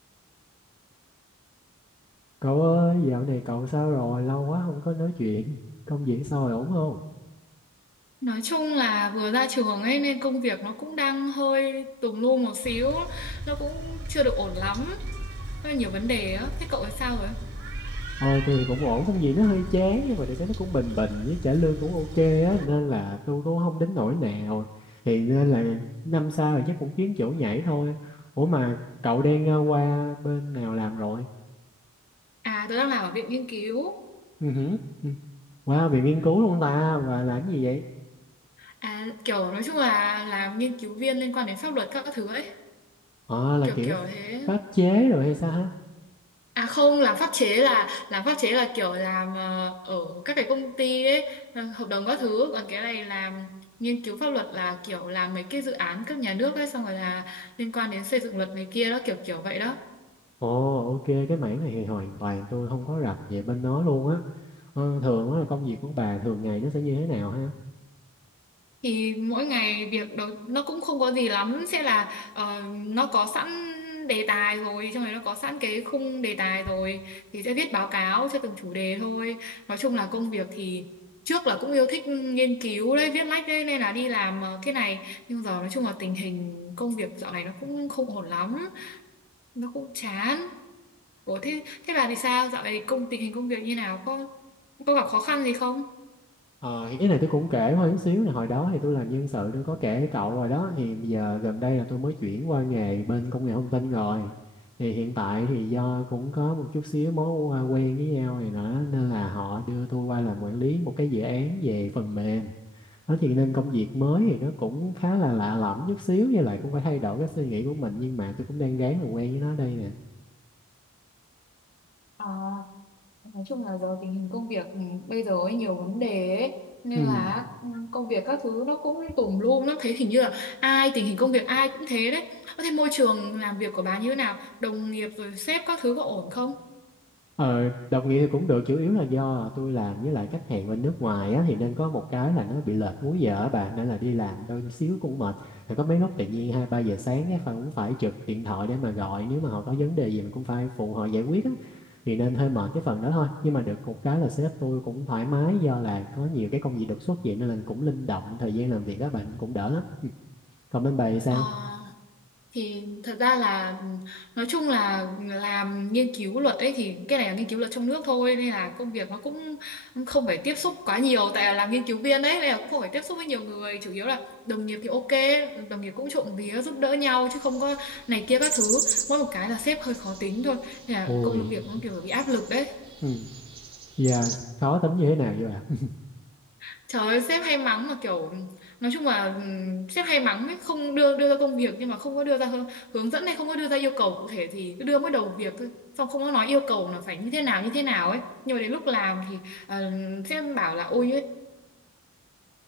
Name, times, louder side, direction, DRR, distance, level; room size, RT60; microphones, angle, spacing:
voice 1, 2.4-5.6 5.9-7.0 18.2-28.8 29.0-31.3 34.4-35.2 35.7-37.8 43.3-44.0 44.5-45.7 60.4-64.2 64.8-67.5 96.6-104.3 104.8-119.9 126.9-127.3 137.4-160.1 160.7-161.5 181.1-181.5 183.0-183.3 184.0-185.9, left 1 dB, 20° left, 6 dB, 0.9 m, -26 dB
voice 2, 8.2-15.0 15.6-17.4 32.4-34.0 38.6-42.5 43.6-44.5 46.5-53.5 53.8-59.8 68.8-80.9 81.2-89.0 89.5-90.5 91.3-94.3 94.9-95.8 122.2-122.7 123.2-126.5 126.8-136.6 161.3-161.9 162.5-182.7 186.6-201.2, left 3 dB, 40° left, 7 dB, 1.7 m, -27 dB
sound 1, 12.6-22.7, right 1 dB, 50° right, 3.6 m, -35 dB
Black-capped chickadee - Mesange a tete noire, 177.3-184.4, right 7 dB, 25° right, 2.4 m, -34 dB
28.0 x 20.5 x 5.6 m, 1.1 s
head